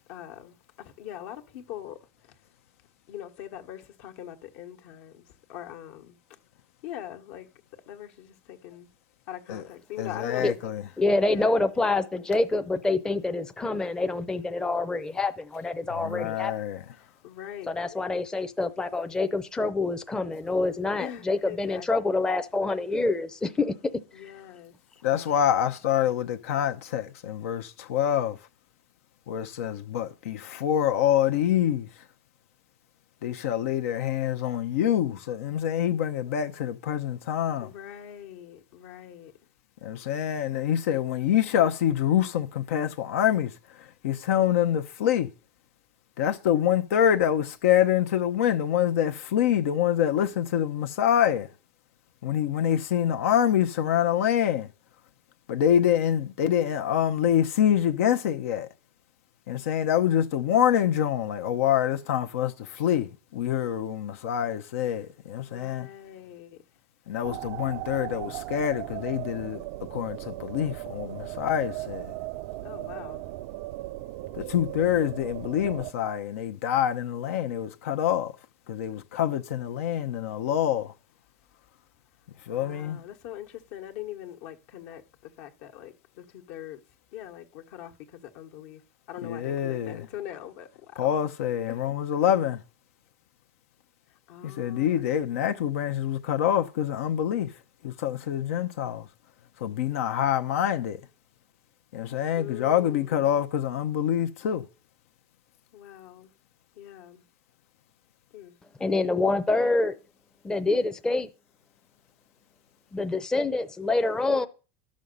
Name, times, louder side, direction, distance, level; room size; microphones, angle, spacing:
voice 1, 0.1-2.0 3.1-6.2 6.8-7.5 7.9-8.9 9.3-10.7 11.2-11.6 17.2-17.8 21.0-21.9 24.1-24.7 25.0-25.5 37.6-39.3 65.5-66.6 72.6-73.3 82.5-86.8 87.1-88.8 89.1-91.2 91.7-91.8 94.3-95.0 102.4-103.2 105.7-106.4 106.7-107.2 108.3-108.6, left 11 dB, 65° left, 1.3 m, -42 dB
voice 2, 10.0-10.8 16.0-16.8 25.0-28.4 29.3-31.9 33.2-37.7 39.8-45.3 46.2-51.5 52.2-54.7 55.5-58.7 59.5-65.9 67.1-69.6 69.9-72.1 74.3-78.3 78.7-80.9 82.5-83.0 89.2-90.0 91.0-92.6 94.4-97.5 97.8-99.1 99.6-101.0 101.9-104.7, left 10 dB, 85° left, 0.7 m, -26 dB
voice 3, 11.0-16.5 17.7-23.7 108.8-110.0 110.4-111.3 112.9-114.5, left 2 dB, 10° left, 0.6 m, -26 dB
Synth Wind, 67.2-75.9, right 17 dB, 65° right, 0.4 m, -37 dB
11.5 x 6.4 x 5.4 m
supercardioid pair, 130°, 7 cm